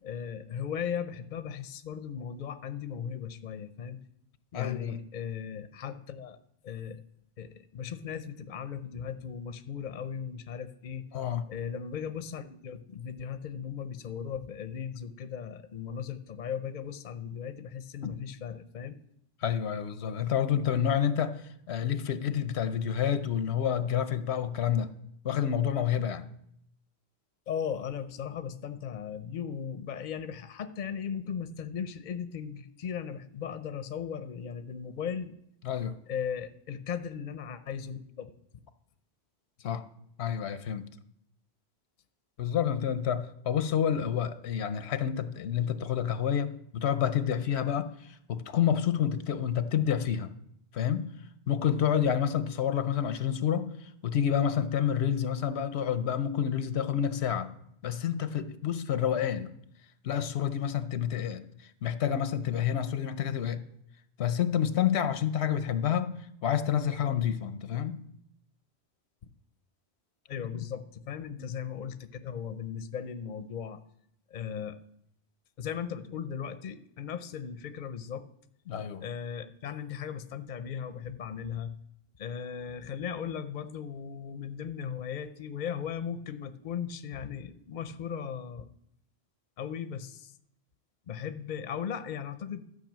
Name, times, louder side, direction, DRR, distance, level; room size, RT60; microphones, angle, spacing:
voice 1, 0.0-4.0 4.5-6.4 6.6-7.0 7.4-11.1 11.5-19.0 27.5-35.3 36.1-38.3 70.3-73.8 74.3-74.8 75.6-78.3 79.0-81.8 82.2-88.7 89.6-90.3 91.1-92.6, left 7 dB, 50° left, 10 dB, 0.7 m, -37 dB
voice 2, 4.5-5.0 11.1-11.5 18.0-18.1 19.4-24.9 25.2-26.3 35.6-36.0 39.6-39.8 40.2-40.9 42.4-50.3 50.7-51.1 51.5-57.5 57.8-59.5 60.0-61.4 61.8-63.6 64.2-66.1 66.4-68.0 71.4-71.5 78.7-79.0, left 9 dB, 85° left, 11 dB, 1.0 m, -29 dB
12.0 x 5.4 x 7.4 m, 0.74 s
omnidirectional pair, 1.1 m